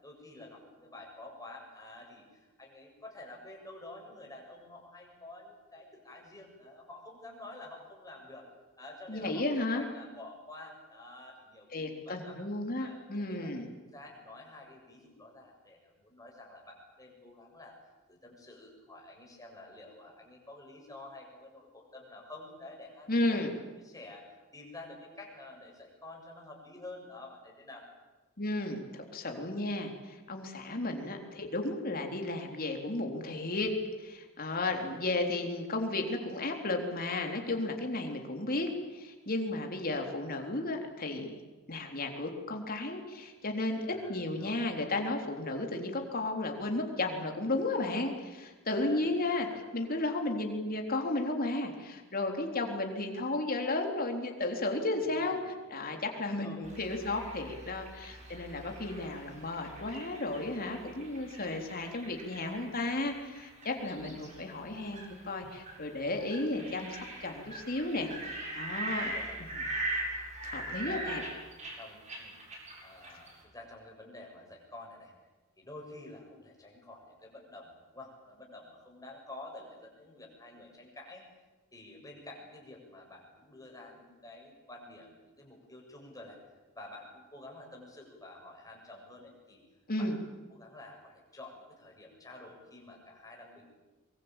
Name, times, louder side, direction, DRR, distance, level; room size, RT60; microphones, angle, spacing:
voice 1, 0.0-8.5 8.8-12.4 12.8-13.5 13.8-17.8 18.1-23.4 23.8-24.3 24.5-27.9 34.5-35.1 43.9-44.7 48.6-49.6 55.0-55.6 56.2-56.6 68.9-69.4 70.6-71.4 71.7-72.4 72.8-75.1 75.6-81.3 81.7-86.4 86.8-89.6 90.0-93.7, left 2 dB, 15° left, 0 dB, 7.3 m, -50 dB
voice 2, 9.1-9.9 11.7-13.7 23.1-23.5 28.4-33.7 34.0-41.4 41.7-49.5 49.7-69.1 69.5-69.6 70.5-71.2 89.9-90.2, left 2 dB, 45° left, 3 dB, 3.8 m, -34 dB
sound 1, 56.6-73.4, right 2 dB, 35° right, 7.5 m, -42 dB
23.5 x 23.5 x 9.0 m, 1.2 s
head